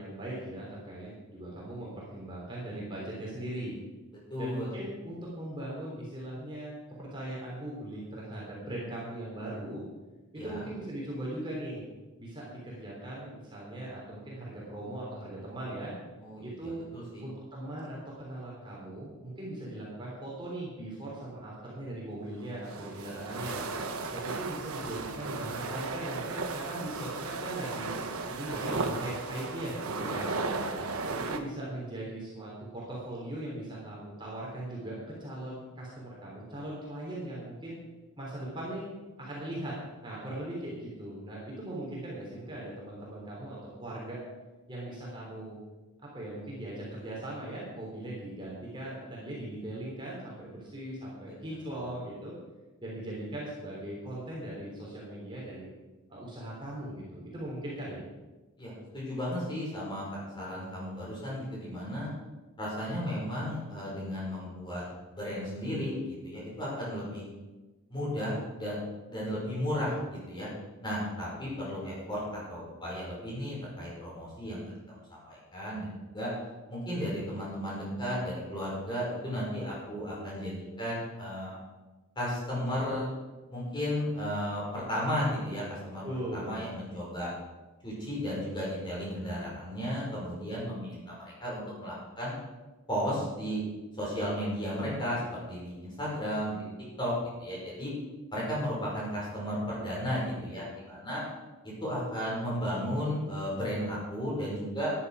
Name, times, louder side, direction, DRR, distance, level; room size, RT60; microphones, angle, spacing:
voice 1, 0.0-3.8 4.4-9.8 10.3-11.8 12.2-15.9 16.4-16.8 17.2-23.6 24.1-27.9 28.3-30.2 31.0-37.8 38.2-38.9 39.2-39.8 40.0-44.2 44.7-45.6 46.0-52.3 52.8-55.7 56.1-58.0 86.0-86.6, right 1 dB, 20° right, -5 dB, 3.3 m, -39 dB
voice 2, 4.3-4.8 10.3-10.7 16.2-17.2 30.0-30.2 30.6-30.7 51.3-51.4 51.8-51.9 58.6-62.1 62.6-64.8 65.1-67.2 67.9-68.8 69.1-70.5 70.8-74.6 74.9-75.9 76.1-76.3 76.7-81.6 82.2-83.1 83.5-86.0 86.3-87.3 87.8-92.3 92.9-93.6 93.9-96.6 97.0-97.1 97.4-97.9 98.3-101.2 101.6-104.9, equal, 20° left, -6 dB, 5.4 m, -34 dB
sound 1, 22.4-31.4, right 3 dB, 75° right, 1.1 m, -35 dB
13.5 x 10.5 x 4.8 m, 1.2 s
head